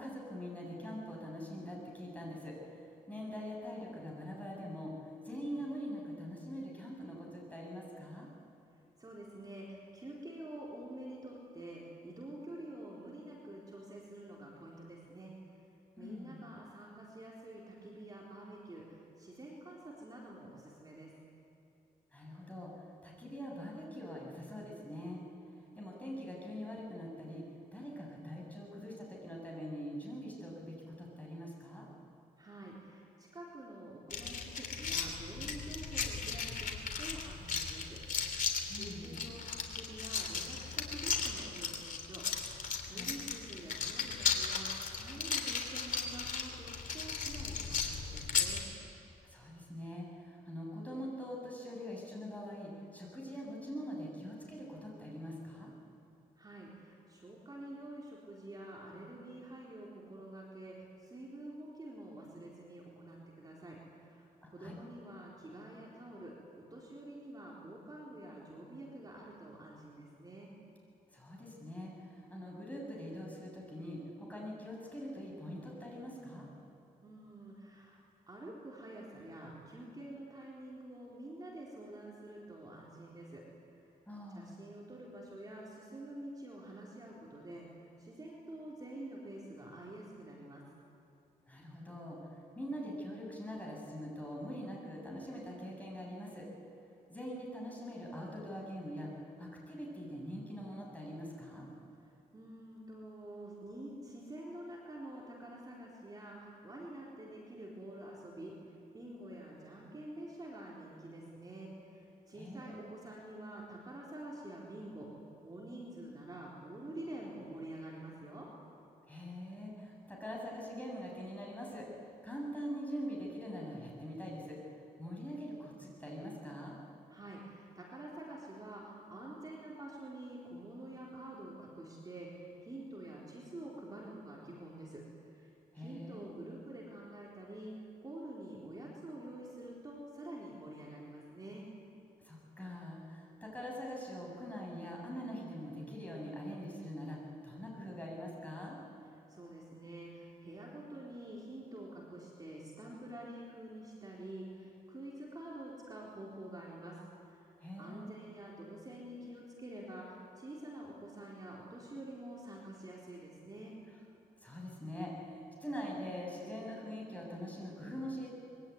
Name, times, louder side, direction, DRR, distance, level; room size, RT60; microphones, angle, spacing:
voice 1, 0.0-2.6 3.1-4.9 5.2-8.3 16.0-16.4 22.1-22.7 23.0-25.2 25.8-27.4 27.7-31.9 38.7-39.3 42.9-43.1 49.3-55.7 64.4-64.8 71.1-76.5 84.1-84.6 91.5-92.2 92.6-96.5 97.1-99.1 99.4-101.7 112.3-112.8 119.1-121.9 122.2-124.6 125.0-126.8 135.7-136.3 142.2-148.8 157.6-158.1 164.3-168.3, equal, 10° left, -2 dB, 7.7 m, -43 dB
voice 2, 9.0-15.3 16.0-21.1 32.4-38.4 38.7-42.3 42.9-48.7 56.4-70.5 77.0-78.0 78.3-83.5 83.8-84.0 84.3-87.7 88.0-90.6 102.0-115.2 115.4-118.5 127.1-135.5 135.8-141.7 149.3-157.5 157.8-163.8, right 1 dB, 25° right, -4 dB, 4.1 m, -48 dB
sound 1, 34.1-48.6, left 5 dB, 60° left, 3.1 m, -36 dB
25.0 x 23.0 x 9.6 m, 2.8 s
wide cardioid pair, 130°, 16 cm